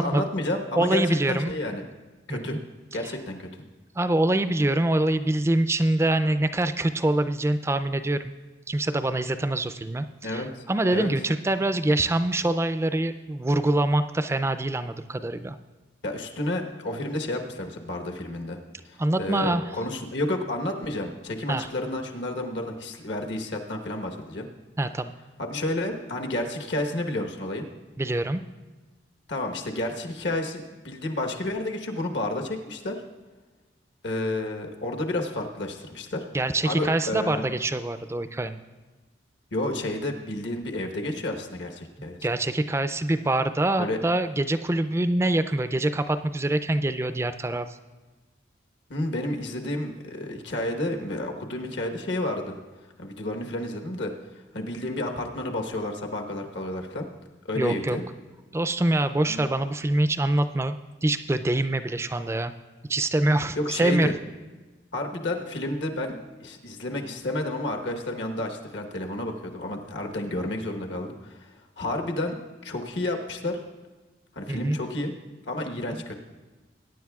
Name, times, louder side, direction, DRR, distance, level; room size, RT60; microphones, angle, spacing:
voice 1, 0.0-1.9 2.3-2.6 2.9-3.6 10.2-10.6 10.9-11.1 16.0-18.6 18.8-24.5 25.4-27.7 29.3-33.0 34.0-36.2 36.6-37.4 39.5-42.2 43.8-44.0 48.9-52.6 53.0-54.1 54.5-57.1 57.5-58.0 59.3-59.5 63.6-64.1 64.9-66.1 66.4-71.5 71.8-72.3 72.6-73.6 74.3-75.1 75.4-76.1, left 1 dB, 80° left, 3 dB, 1.2 m, -31 dB
voice 2, 0.8-1.6 2.3-2.6 3.0-3.1 4.0-8.3 8.7-15.6 19.0-19.6 21.5-21.7 24.8-25.1 28.0-28.4 36.3-38.6 42.2-47.8 57.6-58.0 58.5-60.8 61.0-62.5 62.9-64.1 74.5-74.8, right 1 dB, 15° right, 10 dB, 0.3 m, -25 dB
21.5 x 9.9 x 2.3 m, 1.2 s
head